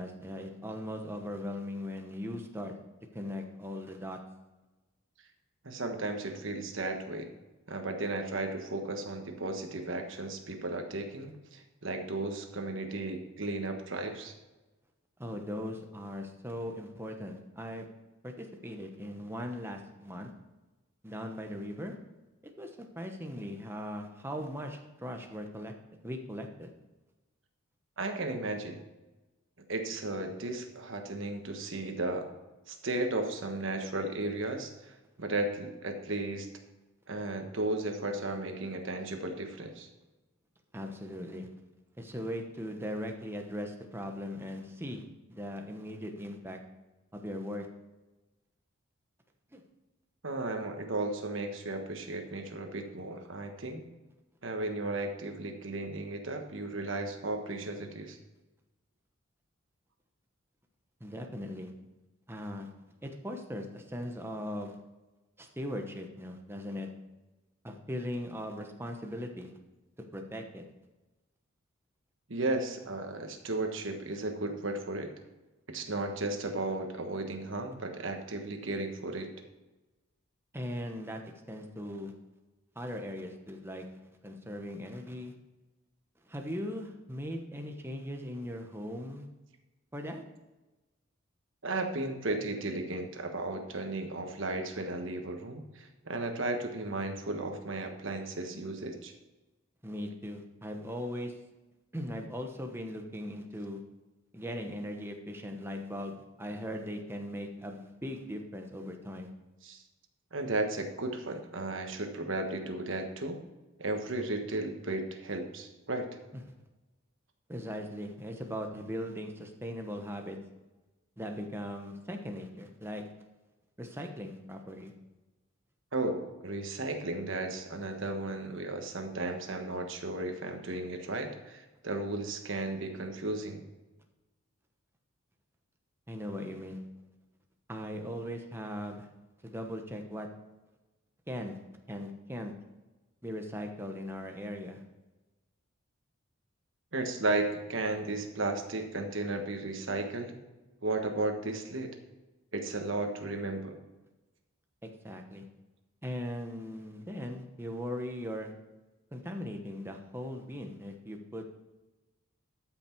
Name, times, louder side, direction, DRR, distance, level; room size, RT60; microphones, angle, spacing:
voice 1, 0.0-2.7 3.1-4.2 15.2-17.9 18.2-20.3 21.0-22.0 22.6-25.7 26.0-26.7 40.7-41.5 42.0-45.0 45.3-46.6 47.1-47.7 49.5-49.6 61.0-61.7 62.3-62.7 63.0-64.8 65.4-66.9 67.6-69.5 70.1-70.6 80.5-82.1 82.8-83.9 84.2-85.3 86.3-89.3 89.9-90.2 99.8-101.3 101.9-103.8 104.3-109.3 117.5-120.4 121.2-123.0 123.8-124.9 136.1-136.8 137.7-139.1 139.4-140.3 141.3-141.6 141.9-142.5 143.2-144.8 154.8-155.4 156.0-158.5 159.1-161.4, equal, 10° right, 4 dB, 1.0 m, -39 dB
voice 2, 5.6-7.3 7.7-14.3 28.0-28.8 29.7-32.3 32.7-36.5 37.1-39.9 50.2-53.8 54.4-58.2 72.3-75.1 75.7-79.3 91.6-99.1 109.6-109.8 110.3-113.4 113.8-116.1 125.9-133.6 146.9-150.4 150.8-152.0 152.5-153.8, right 2 dB, 60° right, 4 dB, 1.3 m, -34 dB
13.0 x 6.0 x 4.6 m, 1.1 s
head